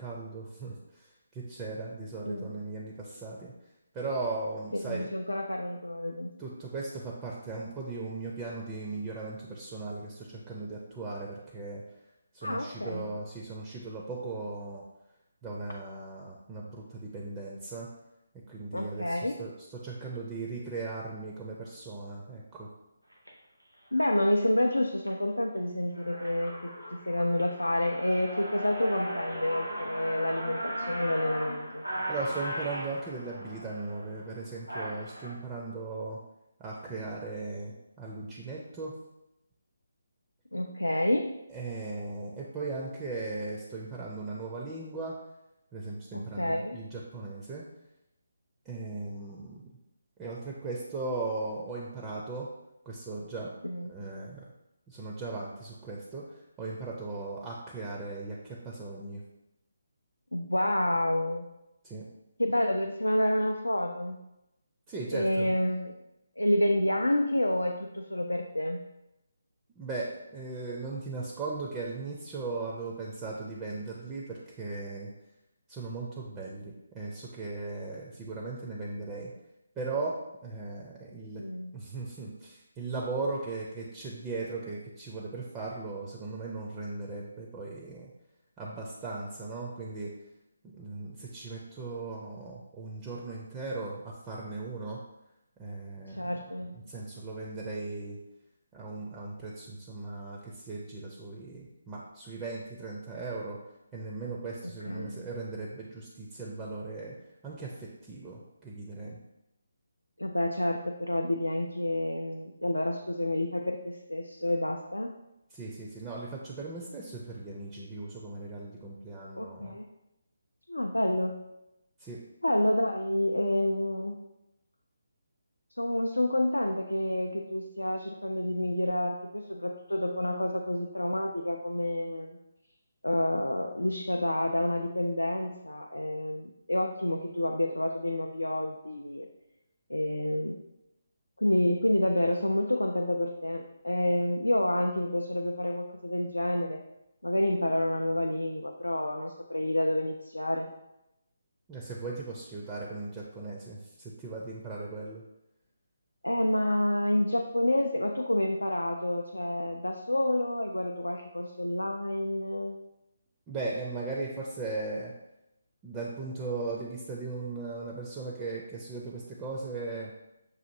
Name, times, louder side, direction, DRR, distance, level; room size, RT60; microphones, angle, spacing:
voice 1, 0.0-3.5 3.9-5.1 6.4-11.8 12.3-14.8 15.4-17.9 18.3-22.7 32.1-36.2 36.6-39.0 41.5-45.2 45.7-47.6 48.7-49.6 50.2-52.5 52.9-53.5 53.9-54.4 54.9-59.2 61.8-62.1 64.9-65.5 69.8-75.1 75.7-79.3 79.8-81.4 81.7-88.1 88.6-90.1 90.7-95.0 95.6-96.4 96.7-98.2 98.7-103.6 103.9-107.1 107.4-109.2 115.5-119.8 122.0-122.2 151.7-155.2 163.5-165.1 165.8-170.1, right 3 dB, 15° right, -3 dB, 0.4 m, -38 dB
voice 2, 4.7-6.3 12.4-13.1 18.7-19.4 23.9-31.8 40.5-41.3 46.1-46.8 53.6-53.9 60.3-61.5 62.4-64.2 65.1-65.9 66.4-68.8 81.4-81.7 96.1-96.8 104.9-105.2 110.2-115.1 119.3-119.9 120.7-121.4 122.4-124.2 125.7-132.4 133.0-139.3 139.9-140.6 141.4-146.8 147.2-150.7 156.2-162.8, left 1 dB, 80° left, 2 dB, 0.3 m, -29 dB
sound 1, 23.1-23.3 23.9-24.2 24.7-25.1 25.6-25.7 25.9-35.3, right 1 dB, 85° right, 0.9 m, -38 dB
sound 2, 25.5-28.2 28.8-31.5, left 2 dB, 35° left, 0.6 m, -52 dB
6.2 x 2.5 x 2.6 m, 0.90 s
figure-of-eight pair, 145°, 0 cm